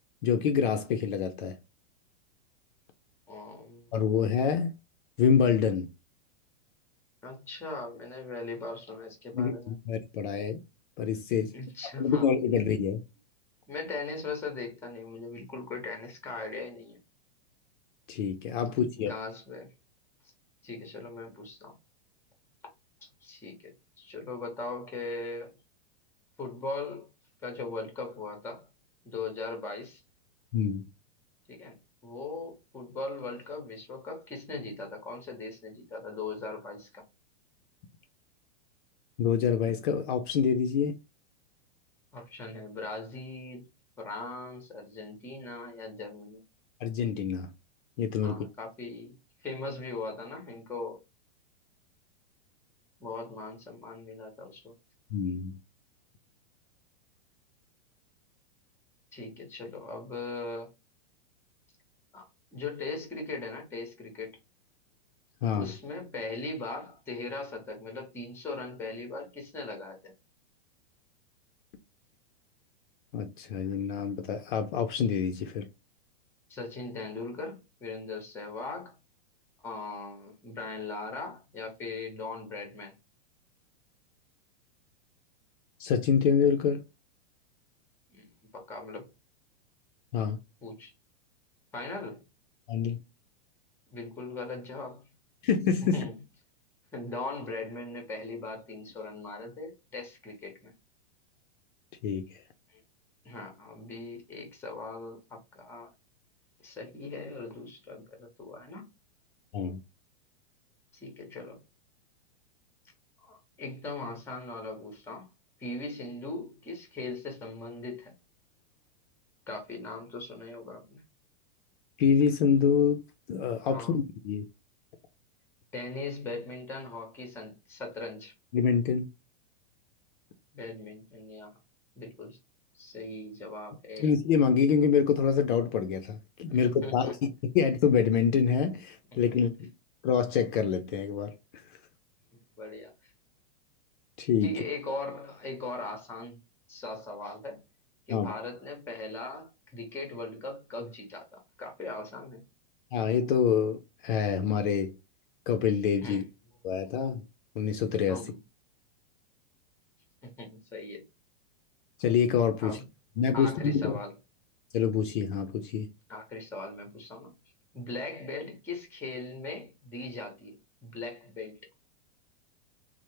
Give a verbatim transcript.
जो कि ग्रास पे खेला जाता है, अम, और वो है विंबलडन। अच्छा, मैंने पहली बार सुना इसके बारे में। मैंने पढ़ा है, पर इससे अच्छा, आपको भी हाँ। नॉलेज बढ़ रही है। मैं टेनिस वैसे देखता नहीं, मुझे बिल्कुल कोई टेनिस का आइडिया ही नहीं है। ठीक है, आप पूछिए अब। घास पे। ठीक है, चलो मैं पूछता हूँ। ठीक है, चलो बताओ कि फुटबॉल का जो वर्ल्ड कप हुआ था दो हज़ार बाईस, हम्म। ठीक है, वो फुटबॉल वर्ल्ड कप, विश्व कप किसने जीता था, कौन से देश ने जीता था दो हज़ार बाईस का? दो हजार बाईस का ऑप्शन दे दीजिए। ऑप्शन है ब्राजील, फ्रांस, अर्जेंटीना या जर्मनी। अर्जेंटीना। ये तो मेरे को। हाँ, काफी फेमस भी हुआ था ना इनको, बहुत मान सम्मान मिला था उसको। हम्म। ठीक है, चलो अब अ, जो टेस्ट क्रिकेट है ना, टेस्ट क्रिकेट, हाँ। उसमें पहली बार तेरह शतक मतलब तीन सौ रन पहली बार किसने लगाए थे? अच्छा, ये नाम बता, आप ऑप्शन दे दीजिए फिर। सचिन तेंदुलकर, वीरेंद्र सहवाग, अ, ब्रायन लारा या फिर डॉन ब्रैडमैन। सचिन तेंदुलकर। पक्का मतलब? हाँ। पूछ, फाइनल? हाँ जी। बिल्कुल गलत जवाब। डॉन ब्रैडमैन ने पहली बार तीन सौ रन मारे थे टेस्ट क्रिकेट में। ठीक है। हाँ, अभी एक सवाल आपका सही है और दूसरा गलत हुआ है ना। हाँ। ठीक है, चलो एकदम आसान वाला पूछता हूँ। पीवी सिंधु किस खेल से संबंधित है? काफी नाम तो सुना ही होगा आपने। पीवी संधू। ऑप्शन हाँ, दीजिए। टेनिस, बैडमिंटन, हॉकी, सं- शतरंज। बैडमिंटन। बैडमिंटन, या बिल्कुल सही जवाब है। मैंने इसलिए मांगी क्योंकि मेरे को थोड़ा सा डाउट पड़ गया था कि मेरे को था कि यार तो बैडमिंटन है, लेकिन क्रॉस चेक कर लेते हैं एक बार। बढ़िया। ठीक ठीक है, है। एक और एक और आसान सा सवाल है कि हाँ। भारत ने पहला क्रिकेट वर्ल्ड कप कब जीता था? काफी आसान है। हाँ, ये तो है, हमारे कपिल देव जी हम्म। को आया था, उन्नीस सौ तिरासी। हाँ। सही है। चलिए एक और पूछ। अब मैं पूछता आखिरी हूँ। सवाल। चलो पूछिए, हाँ पूछिए। आखिरी सवाल मैं पूछता हूँ ना। ब्लैक बेल्ट किस खेल में दी जाती है? Black belt.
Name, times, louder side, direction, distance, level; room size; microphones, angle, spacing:
voice 1, 0.2-1.6 3.9-4.7 5.2-5.9 9.3-10.6 11.0-11.5 12.0-13.0 18.1-19.1 30.5-30.9 39.2-41.0 46.8-47.5 48.0-48.5 55.1-55.6 65.4-65.7 73.1-75.7 85.8-86.8 90.1-90.4 92.7-93.0 95.4-96.1 102.0-102.3 109.5-109.8 122.0-123.0 123.3-124.4 128.5-129.1 134.0-139.7 140.0-141.3 144.2-144.5 148.1-148.3 152.9-155.0 155.5-156.2 156.6-157.2 157.6-158.3 162.0-162.8 163.2-163.9 164.7-165.9, left 7 dB, 50° left, 0.5 m, -26 dB
voice 2, 3.3-3.9 7.2-9.7 11.5-12.3 13.7-17.0 18.6-19.7 20.6-21.7 23.0-25.5 26.4-27.1 27.4-28.7 29.0-30.0 31.5-37.0 42.1-43.7 44.0-46.4 48.2-51.0 53.0-54.7 59.1-60.7 62.1-64.4 65.6-70.1 76.5-79.0 79.6-82.9 88.1-89.1 90.6-90.9 91.7-92.2 93.9-95.1 95.9-96.2 96.9-100.7 102.7-102.8 103.2-105.9 106.6-108.9 110.9-111.6 113.2-115.3 115.6-118.1 119.5-121.0 123.7-124.0 125.7-128.3 130.5-131.6 132.0-132.4 132.7-134.1 136.5-137.1 142.6-143.1 144.4-146.4 146.7-147.6 148.1-152.4 156.0-156.3 158.1-158.4 160.2-161.0 162.6-162.9 163.3-164.1 166.1-167.3 167.7-171.6, left 3 dB, 10° left, 0.7 m, -39 dB
3.2 x 2.0 x 3.0 m
supercardioid pair, 150°, 32 cm